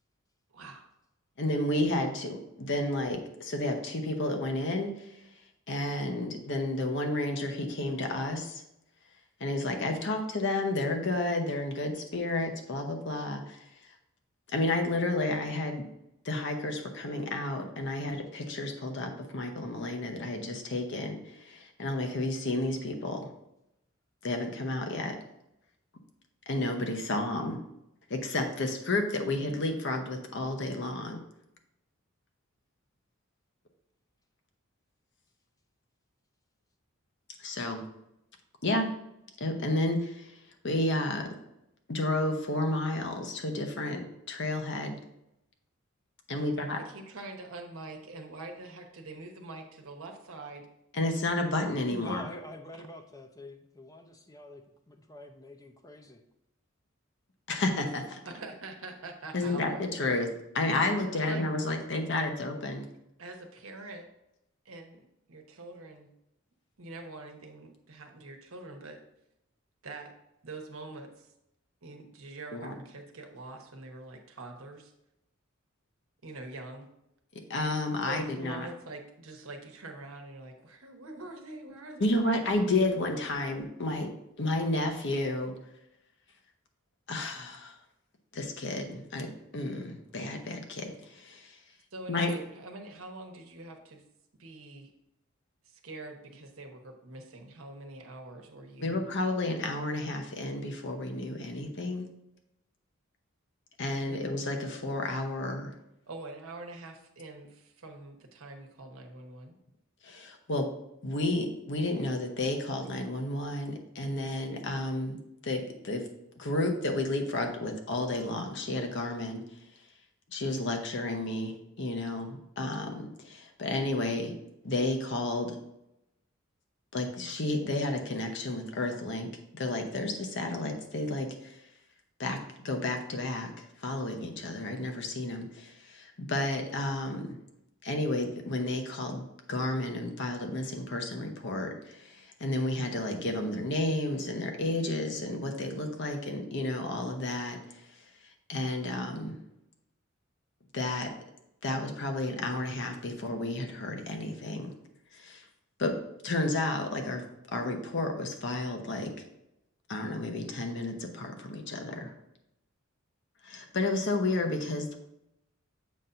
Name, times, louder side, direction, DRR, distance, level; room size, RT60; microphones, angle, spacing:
voice 1, 0.5-0.9 46.3-50.7 58.2-60.2 60.7-61.4 63.2-64.1 64.6-66.1 66.8-69.0 69.8-70.1 70.4-71.3 71.8-74.9 76.2-76.9 78.0-82.1 91.9-94.0 94.4-94.9 95.6-99.1 104.0-104.2 106.1-109.6 114.1-114.5, right 2 dB, 90° right, 4 dB, 1.0 m, -45 dB
voice 2, 1.4-5.2 5.7-8.6 9.4-13.6 14.5-15.8 16.2-23.3 24.2-25.2 26.5-27.6 28.1-31.2 37.4-37.8 38.6-38.9 39.4-40.3 40.6-41.3 41.9-45.0 46.3-46.8 50.9-52.2 57.5-58.2 59.3-62.9 72.5-72.8 77.5-78.7 82.0-84.1 84.4-85.5 87.1-87.7 88.3-91.6 92.1-92.3 98.8-102.1 103.8-105.7 110.0-110.7 111.0-115.2 115.4-116.0 116.4-119.4 120.3-124.3 124.6-125.6 126.9-131.6 132.2-132.4 132.6-137.4 137.8-147.8 148.5-149.4 150.7-151.1 151.6-154.7 155.1-155.4 155.8-156.0 156.2-157.2 157.5-159.2 159.9-162.1 163.4-164.9, left 2 dB, 60° left, 4 dB, 0.9 m, -31 dB
voice 3, 51.9-56.2, left 1 dB, 15° left, 4 dB, 0.5 m, -45 dB
7.4 x 2.6 x 5.5 m, 0.84 s
head